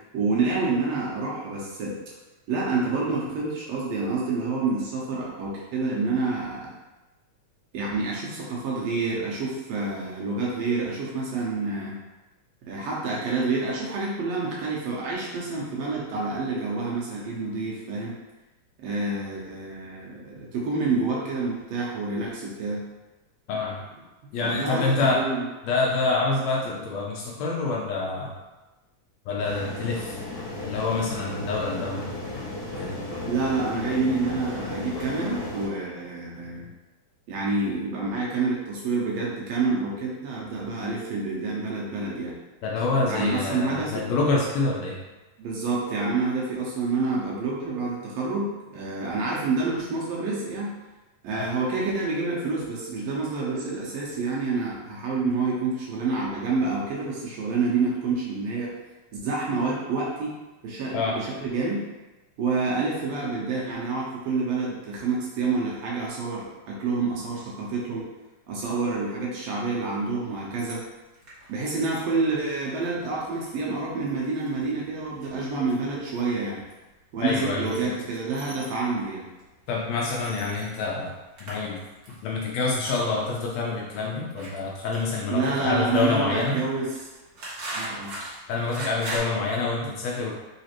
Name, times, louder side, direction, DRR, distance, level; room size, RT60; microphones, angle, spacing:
voice 1, 0.1-2.0 2.5-6.7 7.7-12.0 12.7-18.2 18.8-22.8 23.5-23.6 24.4-25.4 33.2-36.7 37.3-42.3 43.0-44.1 45.4-50.7 51.2-58.7 59.2-60.4 60.6-61.8 62.4-68.1 68.5-70.8 71.5-76.6 77.1-79.2 85.3-86.9 87.7-88.1, right 3 dB, 75° right, -4 dB, 1.7 m, -28 dB
voice 2, 23.5-23.8 24.3-25.2 25.7-28.3 29.3-30.2 30.6-32.1 32.8-33.0 42.6-45.0 60.9-61.2 77.2-77.9 79.7-81.1 81.4-81.8 82.2-86.6 88.5-90.4, left 3 dB, 80° left, -2 dB, 1.6 m, -27 dB
sound 1, 29.4-35.7, left 2 dB, 50° left, 1.6 m, -34 dB
sound 2, 70.6-89.2, right 1 dB, 50° right, 1.1 m, -42 dB
4.1 x 3.9 x 2.9 m, 1.1 s
omnidirectional pair, 3.4 m